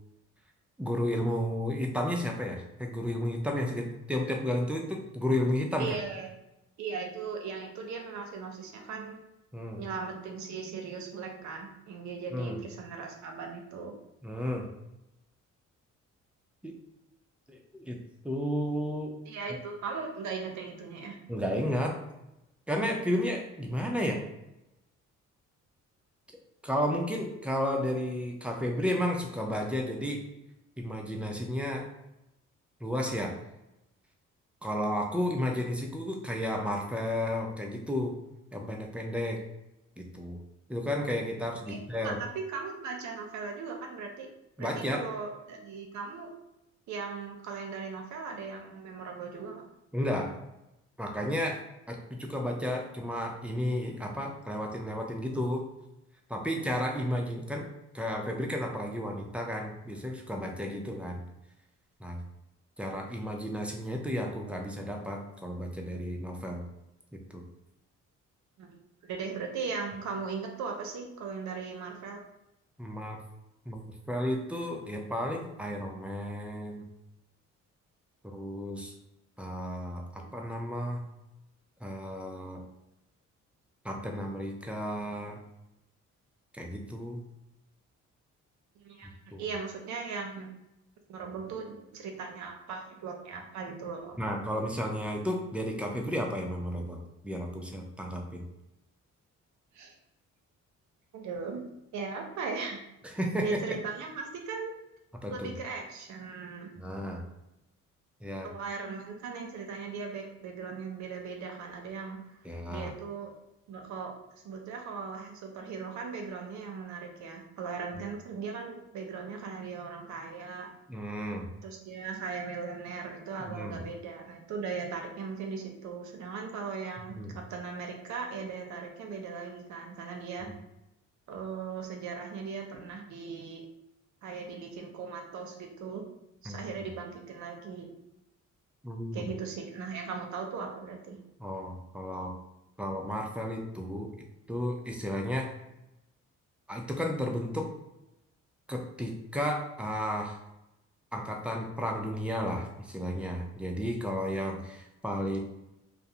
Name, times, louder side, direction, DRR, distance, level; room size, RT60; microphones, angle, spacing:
voice 1, 0.8-6.0 9.5-9.8 12.3-12.6 14.2-14.7 16.6-16.7 17.5-18.0 18.2-19.1 19.5-19.6 21.3-22.0 22.7-24.2 26.6-30.2 30.8-31.8 32.8-33.4 34.6-38.2 38.5-39.4 40.0-40.4 40.7-42.2 44.6-45.1 49.9-50.4 51.0-51.6 51.9-55.6 56.3-57.7 57.9-61.2 62.0-62.2 62.8-66.6 67.1-67.4 72.8-73.2 73.7-76.8 78.2-78.9 79.4-81.0 81.8-82.6 83.8-85.4 86.5-87.2 89.3-89.4 94.2-98.4 103.0-103.8 105.2-105.5 106.8-107.2 108.2-108.5 112.4-112.9 117.9-118.0 120.9-121.5 123.5-123.8 127.1-127.3 136.5-136.6 138.8-139.3 141.4-142.3 142.8-144.1 144.5-145.5 146.7-147.7 148.7-150.4 151.1-155.4, equal, 5° right, 1 dB, 0.4 m, -33 dB
voice 2, 5.8-6.3 6.8-9.2 9.8-13.9 19.3-21.2 41.6-44.3 44.6-46.3 46.9-49.6 68.6-68.7 69.0-72.2 80.2-80.3 88.8-90.5 91.1-94.2 99.7-99.9 101.1-101.7 101.9-102.8 103.4-104.7 105.3-106.8 108.5-112.2 112.7-113.3 113.7-120.7 121.6-130.5 131.3-133.6 134.2-136.0 136.4-137.9 139.1-141.2, right 5 dB, 70° right, 3 dB, 0.6 m, -38 dB
2.4 x 2.0 x 2.8 m, 0.90 s
cardioid pair, 90°, 30 cm